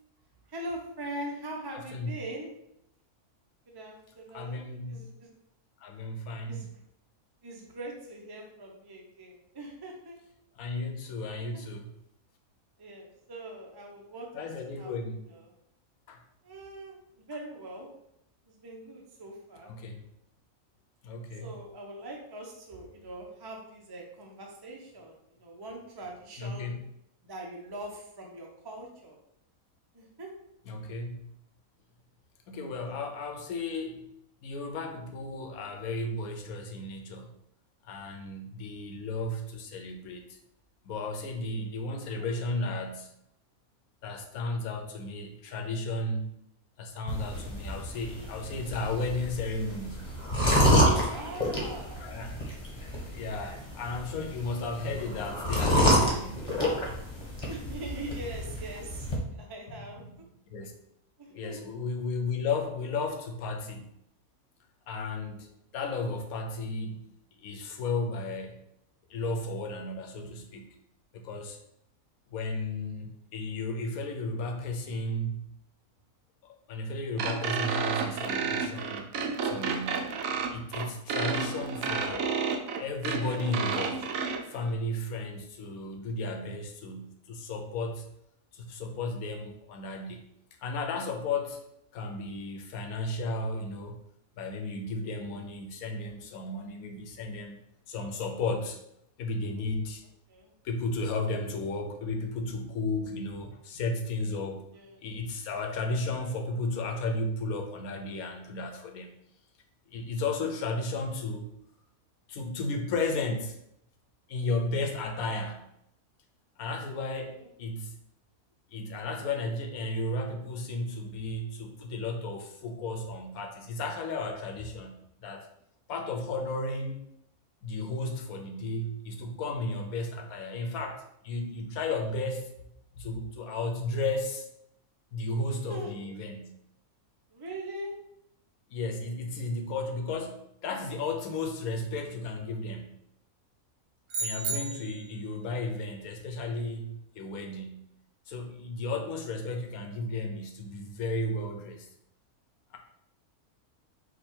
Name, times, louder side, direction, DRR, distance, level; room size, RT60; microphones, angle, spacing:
voice 1, 0.5-2.5 3.7-5.3 6.5-6.7 7.4-10.2 10.6-10.7 11.4-11.7 12.8-15.0 15.2-15.5 16.4-17.9 18.5-19.7 21.4-26.7 27.2-29.2 29.9-30.3 32.7-32.8 41.8-42.4 51.1-52.2 57.5-60.3 61.2-61.6 65.9-66.0 100.3-100.5 104.7-105.0 115.1-115.3 117.2-117.5 135.5-136.1 137.3-137.9 144.6-144.9, right 1 dB, 35° right, 0 dB, 0.3 m, -42 dB
voice 2, 1.7-2.1 4.3-5.0 5.8-6.7 10.6-11.9 14.3-15.2 16.1-16.2 19.6-20.0 21.0-21.5 26.4-26.8 30.7-31.3 32.5-34.1 34.4-37.3 37.9-40.4 40.8-43.1 44.0-46.3 46.8-50.0 52.0-52.4 53.1-56.4 60.5-60.7 61.3-63.8 64.9-65.5 65.7-67.0 67.4-68.5 69.1-70.6 71.1-71.6 72.3-75.5 76.4-79.0 79.4-80.1 80.5-82.3 82.8-84.1 84.4-88.1 88.5-90.2 90.6-91.6 91.9-94.0 94.4-97.6 97.9-98.8 99.2-100.0 100.6-104.6 105.0-109.1 109.9-111.5 112.3-113.6 114.3-115.6 116.6-117.9 118.7-125.5 125.9-127.0 127.6-132.5 133.0-134.5 135.1-136.5 138.7-142.9 144.2-147.9 148.3-151.9 152.7-152.8, left 2 dB, 80° left, 4 dB, 1.2 m, -34 dB
sound 1, 47.1-59.2, equal, 25° left, 1.0 m, -29 dB
sound 2, 77.2-84.4, right 5 dB, 70° right, 0.9 m, -31 dB
sound 3, 144.1-145.2, right 4 dB, 85° right, 1.2 m, -33 dB
4.9 x 2.3 x 4.4 m, 0.76 s
omnidirectional pair, 1.5 m